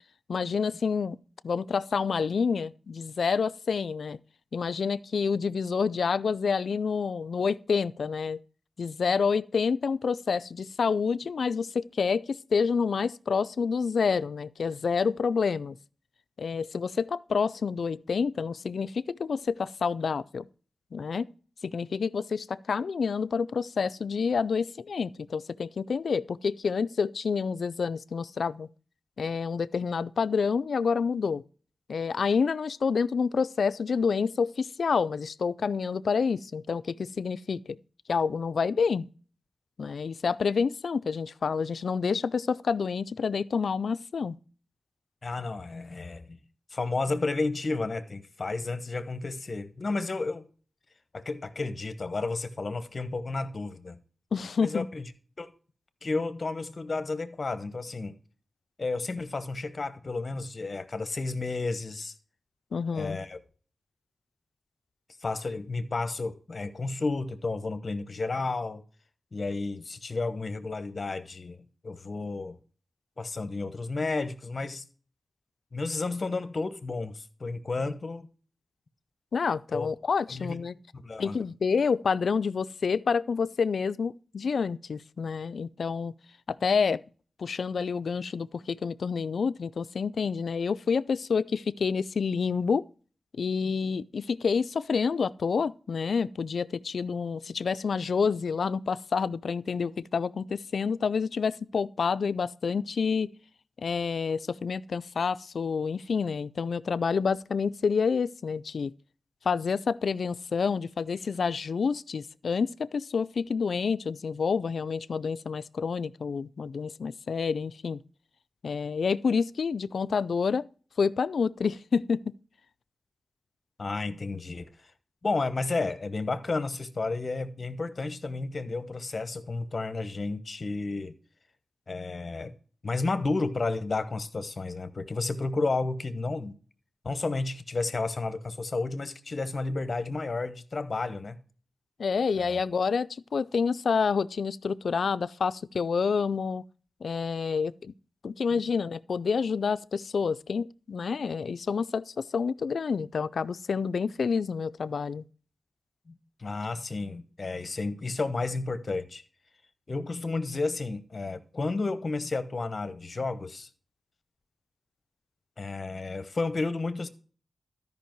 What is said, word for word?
Imagina assim, vamos traçar uma linha de zero a cem, né? Imagina que o divisor de águas é ali no, no oitenta, né? De zero a oitenta é um processo de saúde, mas você quer que esteja no mais próximo do zero, né? Que é zero problemas. É, se você está próximo do oitenta, não significa que você está saudável, né? Significa que você está caminhando para o processo de adoecimento. Então, você tem que entender por que que antes eu tinha uns exames que mostravam é, um determinado padrão e agora mudou. É, ainda não estou dentro de um processo de doença oficial, mas estou caminhando para isso. Então, o que que isso significa? Que algo não vai bem, né? Isso é a prevenção que a gente fala. A gente não deixa a pessoa ficar doente para daí tomar uma ação. Ah, não, é, é famosa preventiva, né? Tem, faz antes de acontecer. Não, mas eu, eu acre- acredito, agora você falando, eu fiquei um pouco na dúvida. Mas eu acredito que eu, que eu tome os cuidados adequados. Então, assim, é, eu sempre faço um check-up, pelo menos de- é, a cada seis meses. Uhum, Faço, ali- me passo é, consulta, então eu vou no clínico geral, e aí se tiver alguma irregularidade, eu vou passando em outros médicos, mas meus exames estão dando todos bons. Por enquanto, não, então, tô ótimo, evitando né? Tem que problema. ver o padrão de você para com você mesmo de antes, né? Então, até puxando ali o gancho do porquê que eu me tornei nutri, então você entende, né? Eu fui a pessoa que fiquei nesse limbo e, e fiquei sofrendo à toa, né? Podia ter tido um. Se tivesse uma Josi lá no passado para entender o que estava acontecendo, talvez eu tivesse poupado aí bastante eh, sofrimento, cansaço, enfim, né? Então, meu trabalho basicamente seria esse, né? De fazer essa prevenção, de fazer esses ajustes antes que a pessoa fique doente ou desenvolva realmente uma doença mais crônica ou uma doença mais séria, enfim. É, e aí por isso que de contadora foi para Nutri. Ah, entendi. Bom, é, mas é, é bem bacana a sua história e é, e é importante também entender o processo como torna a gente mais maduro para lidar com as situações, né? Porque você procurou algo que não, não somente que tivesse relacionado com a sua saúde, mas que te desse uma liberdade maior de trabalho, né? É, e aí agora, tipo, eu tenho essa rotina estruturada, faço o que eu amo, é, eu- porque imagina, né, poder ajudar as pessoas, quem, né, isso é uma satisfação muito grande, então eu acabo sendo bem feliz no meu trabalho. Ah, sim, é, isso é, isso é o mais importante. Eu costumo dizer assim, é, quando eu comecei a atuar na área de jogos, é, foi um período muito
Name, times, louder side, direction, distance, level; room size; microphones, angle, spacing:
voice 1, 0.3-1.2 1.4-4.2 4.5-8.4 8.8-15.8 16.4-20.5 20.9-21.3 21.6-28.7 29.2-31.4 31.9-37.8 38.1-39.1 39.8-44.4 54.3-54.9 62.7-63.2 79.3-80.7 81.2-86.1 86.5-87.0 87.4-92.8 93.4-103.3 103.8-108.9 109.5-118.0 118.6-120.7 121.0-122.3 142.0-146.6 147.0-147.9 148.2-155.2, left 5 dB, 85° left, 0.4 m, -28 dB
voice 2, 45.2-46.4 46.7-50.5 51.1-54.0 54.6-55.0 55.4-55.5 56.0-58.1 58.8-62.1 62.9-63.4 65.2-68.8 69.3-72.6 73.2-74.8 75.7-78.3 79.7-79.9 80.3-80.6 80.9-81.4 123.8-124.7 125.2-131.1 131.9-132.5 132.8-136.5 137.0-141.4 142.4-142.6 156.1-156.2 156.4-159.2 159.9-163.7 165.6-167.1, left 3 dB, 50° left, 1.0 m, -32 dB
13.0 x 5.5 x 4.5 m
wide cardioid pair, 90°, 0 cm